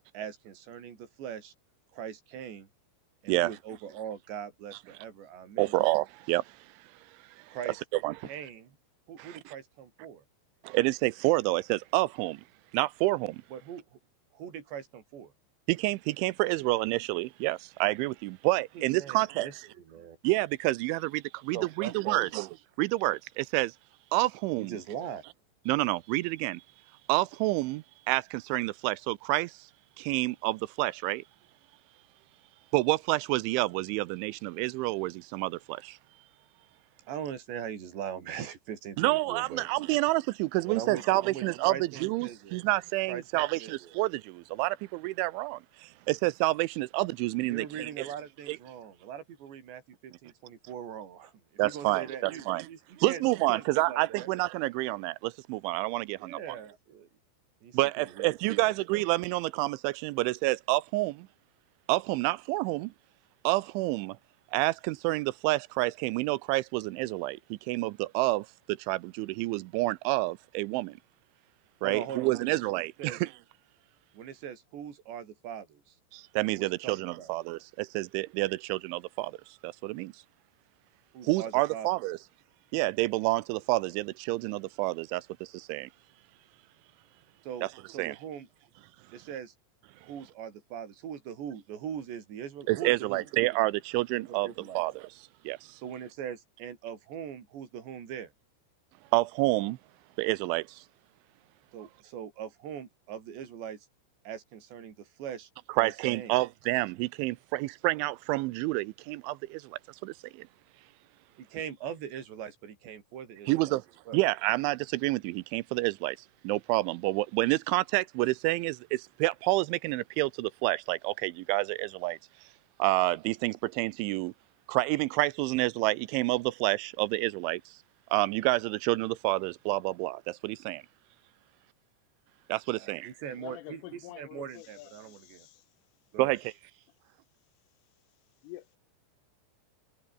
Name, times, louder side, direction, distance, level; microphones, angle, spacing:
voice 1, 0.1-1.5 1.9-2.7 3.2-5.8 7.5-7.8 8.2-8.8 9.1-10.2 13.5-14.0 14.3-15.3 18.8-20.2 21.5-22.3 24.6-25.2 37.1-39.7 40.7-42.7 43.1-44.0 47.4-53.2 53.5-54.3 56.2-57.1 57.6-58.7 71.8-73.2 74.1-76.0 76.6-77.3 81.1-81.9 87.4-88.5 89.1-89.5 90.0-93.3 94.2-94.8 95.8-98.3 101.7-103.9 104.3-106.4 111.4-113.7 114.1-114.2 132.8-135.5 136.1-136.4, right 9 dB, 65° right, 5.8 m, -41 dB
voice 2, 5.6-6.4 8.0-8.2 9.2-9.5 10.6-12.4 12.7-13.4 15.7-19.5 20.2-22.5 22.8-23.7 24.1-24.7 25.7-26.6 27.1-29.5 30.0-31.2 32.7-36.0 39.0-48.1 48.5-48.6 51.6-52.7 53.0-56.6 57.7-61.3 61.9-62.9 63.4-64.2 64.5-71.0 71.8-73.3 76.1-79.4 79.6-80.1 81.2-82.2 82.7-85.9 88.0-88.2 92.7-94.5 94.8-95.1 95.4-95.8 99.1-99.8 100.2-100.8 105.8-110.5 113.5-113.8 114.1-116.2 116.4-122.2 122.8-124.3 124.7-127.6 128.1-130.8 132.5-133.1 136.2-136.4, right 20 dB, 85° right, 3.0 m, -28 dB
voice 3, 133.4-135.7 138.4-138.8, left 16 dB, 85° left, 3.7 m, -47 dB
omnidirectional pair, 5.6 m